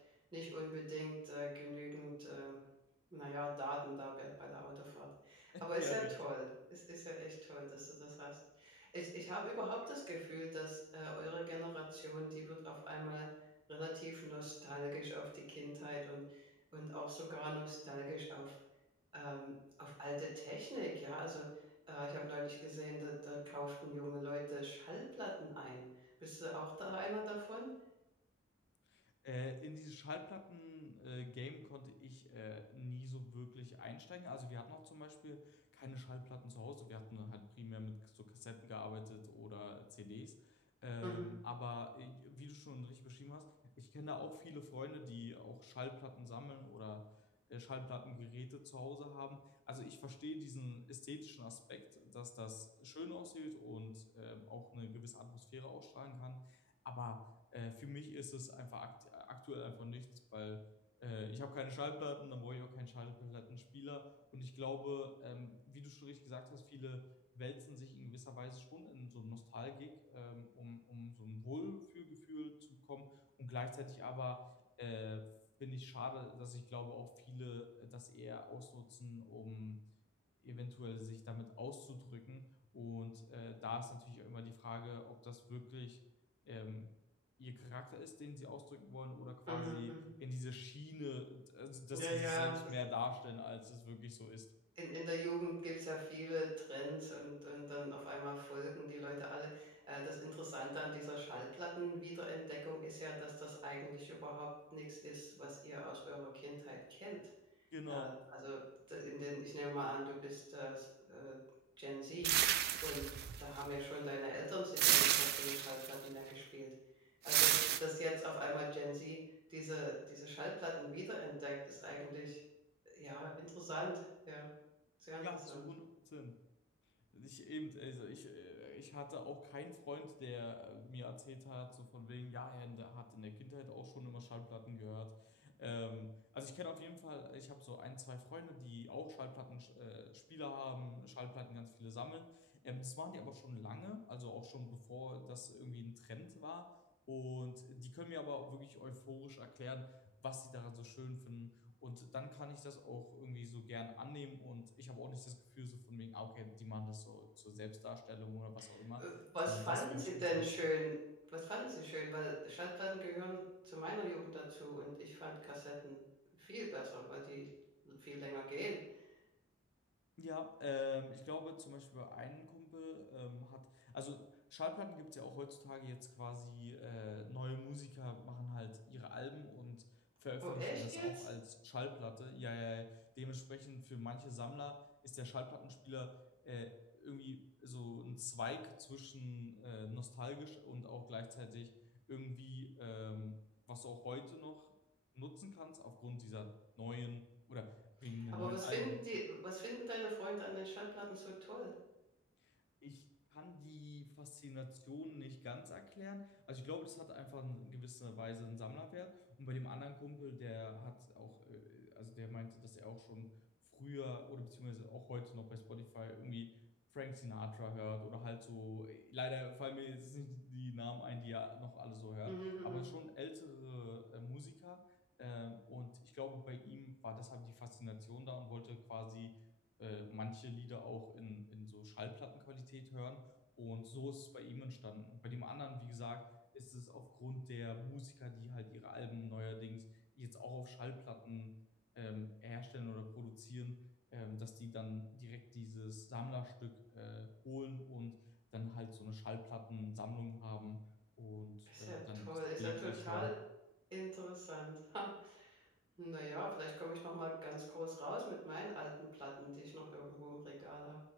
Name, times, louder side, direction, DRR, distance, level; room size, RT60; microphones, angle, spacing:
voice 1, 0.3-2.6 3.1-13.3 13.7-18.6 19.1-19.5 19.8-21.5 21.9-25.8 26.2-27.7 41.0-41.3 89.5-90.1 91.9-92.6 94.8-107.2 107.9-108.6 108.9-111.4 111.8-113.1 113.4-116.7 117.2-119.2 119.5-122.4 122.9-124.5 125.0-125.6 158.6-158.7 159.0-160.9 161.3-166.0 166.4-167.5 167.8-169.1 180.4-181.3 198.3-201.7 222.3-222.8 251.7-253.3 253.9-255.6 256.0-261.0, equal, 25° right, -4 dB, 1.8 m, -44 dB
voice 2, 5.5-6.1 28.9-43.5 43.8-47.0 47.5-49.4 49.7-57.2 57.5-60.6 61.0-64.0 64.3-67.0 67.4-73.0 73.4-74.4 74.8-75.3 75.6-79.8 80.4-82.4 82.7-86.0 86.5-86.9 87.4-89.9 90.2-94.5 107.7-108.1 125.2-126.3 127.1-146.7 147.1-149.9 150.2-151.5 151.8-159.0 159.4-160.2 170.2-174.2 174.5-179.8 180.2-184.8 185.0-186.1 186.4-191.7 192.1-193.4 193.7-194.7 195.2-196.5 196.8-197.7 198.0-199.0 202.8-203.0 203.3-213.3 213.7-216.5 216.9-222.3 222.6-224.8 225.2-229.3 229.8-233.2 233.6-236.2 236.5-239.8 240.2-241.5 242.0-243.8 244.1-248.1 248.5-250.8 251.2-253.3, left 4 dB, 60° left, 8 dB, 0.5 m, -47 dB
sound 1, 112.2-113.7 114.8-116.0 117.3-117.8, right 12 dB, 55° right, 0.3 m, -32 dB
5.5 x 4.4 x 4.0 m, 0.90 s
head